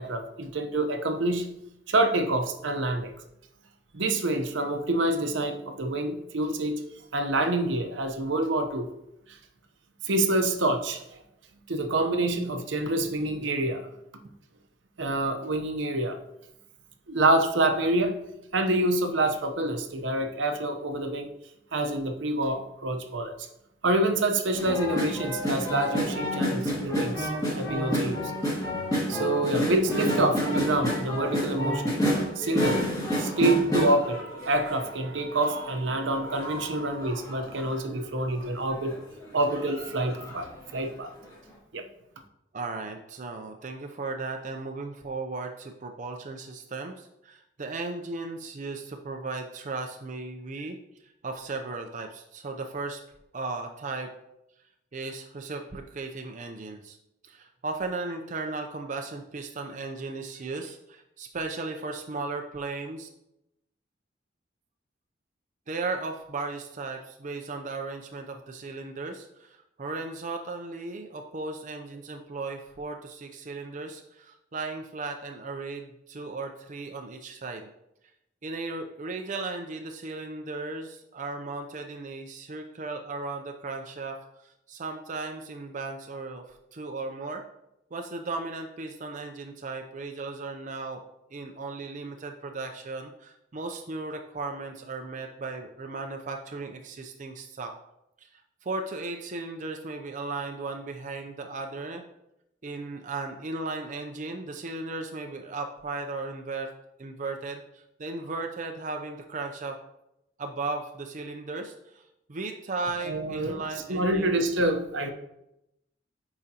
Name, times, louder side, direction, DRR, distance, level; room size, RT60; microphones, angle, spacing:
voice 1, 0.0-1.5 1.9-3.1 3.9-6.8 7.1-8.9 10.0-11.0 11.7-13.8 15.0-16.2 17.1-18.2 18.5-21.3 21.7-23.5 23.8-27.3 27.5-28.3 29.1-31.9 32.4-32.8 33.2-38.9 39.3-41.1 41.7-41.9 113.1-113.6 113.9-115.1, right 2 dB, 80° right, 6 dB, 0.8 m, -27 dB
sound 1, 24.6-34.9 35.3-37.8 38.3-38.4 38.7-39.0 39.5-40.4 40.8-40.9, equal, 20° left, 1.9 m, -29 dB
voice 2, 42.5-50.8 51.2-53.0 53.3-54.1 54.9-57.0 57.2-63.1 65.7-77.7 78.4-87.4 87.9-91.0 91.3-97.7 98.2-102.0 102.6-106.7 107.0-109.8 110.4-112.0 112.3-114.4, right 3 dB, 40° right, 4 dB, 0.5 m, -36 dB
8.8 x 4.9 x 2.8 m, 0.84 s
head